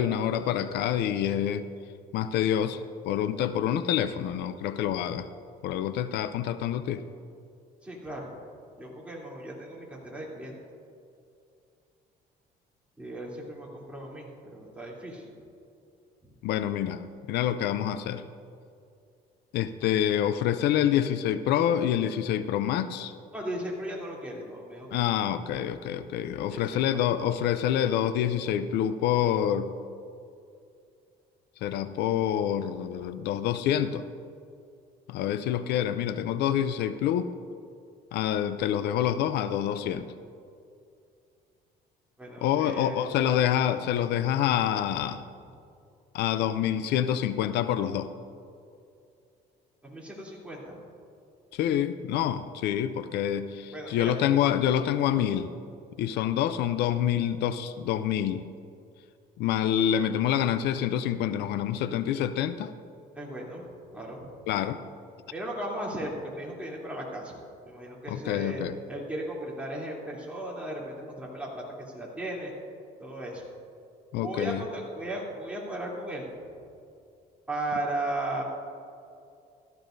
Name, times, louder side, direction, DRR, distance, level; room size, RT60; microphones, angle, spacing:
voice 1, 0.0-1.7 2.1-5.3 5.6-7.0 16.4-18.2 19.5-23.2 24.9-29.7 31.6-34.0 35.1-37.3 38.1-40.1 42.4-45.2 46.1-48.1 51.5-55.5 56.0-58.5 59.4-62.7 64.5-64.8 68.1-68.8 74.1-74.6, left 10 dB, 80° left, 13 dB, 0.5 m, -27 dB
voice 2, 7.8-8.3 8.8-10.6 13.0-15.3 23.3-25.1 26.5-27.1 42.2-43.0 49.8-50.8 53.7-54.1 63.1-63.6 63.9-64.3 65.3-68.6 68.9-72.5 73.0-73.4 74.1-76.3 77.5-78.4, right 1 dB, 5° right, -4 dB, 3.1 m, -36 dB
16.0 x 14.0 x 2.6 m, 2.5 s
cardioid pair, 110°, 17 cm